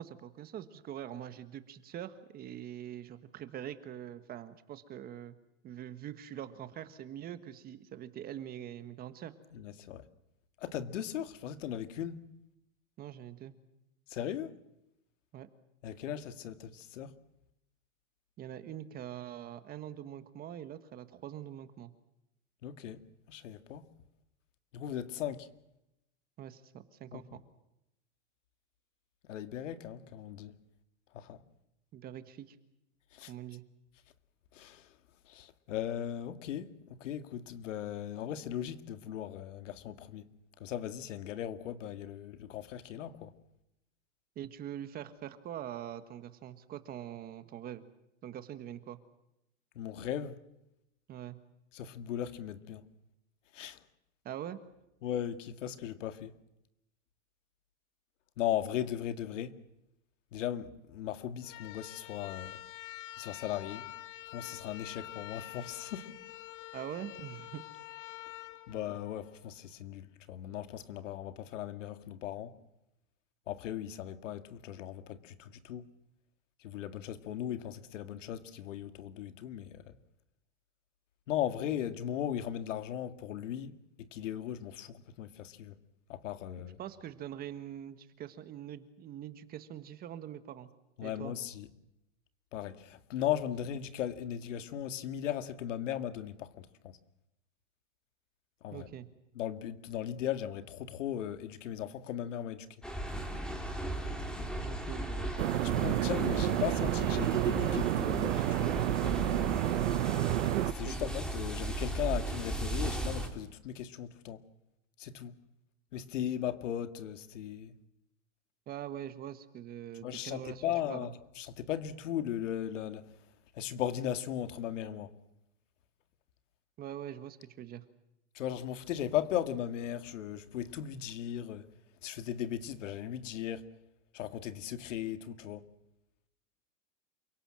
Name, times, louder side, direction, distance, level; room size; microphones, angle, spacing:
voice 1, 0.0-5.4 5.6-9.3 13.0-13.5 15.3-15.5 18.4-21.9 26.4-27.3 31.9-32.6 33.3-33.6 44.3-47.8 48.2-49.0 51.1-51.4 54.2-54.6 66.7-67.6 86.6-90.7 91.0-91.3 98.7-99.1 104.6-105.3 110.8-111.1 118.7-121.1 126.8-127.8, right 11 dB, 25° right, 1.5 m, -43 dB
voice 2, 9.5-10.0 10.6-12.2 14.1-14.5 15.8-17.1 22.6-23.0 23.3-23.9 24.7-25.5 27.1-27.2 29.3-30.5 31.1-31.4 33.1-33.3 34.5-34.9 35.3-36.7 37.0-40.2 40.6-43.3 49.8-50.4 51.7-52.8 53.5-53.8 55.0-56.3 58.4-59.6 60.3-62.6 63.2-63.9 64.3-66.1 68.7-72.5 73.5-75.9 76.6-79.9 81.3-85.7 86.1-86.8 91.0-91.7 92.5-96.7 98.6-98.9 99.4-102.7 105.6-108.7 110.7-114.4 115.0-115.3 115.9-117.7 120.0-123.1 123.5-125.2 128.3-131.7 132.0-133.6 134.1-135.7, left 10 dB, 75° left, 2.0 m, -37 dB
sound 1, 61.4-69.6, left 16 dB, 35° left, 1.6 m, -47 dB
sound 2, 102.8-113.3, right 1 dB, ahead, 2.8 m, -36 dB
sound 3, 105.4-110.7, right 15 dB, 75° right, 1.0 m, -30 dB
28.5 x 18.0 x 7.7 m
supercardioid pair, 150°, 37 cm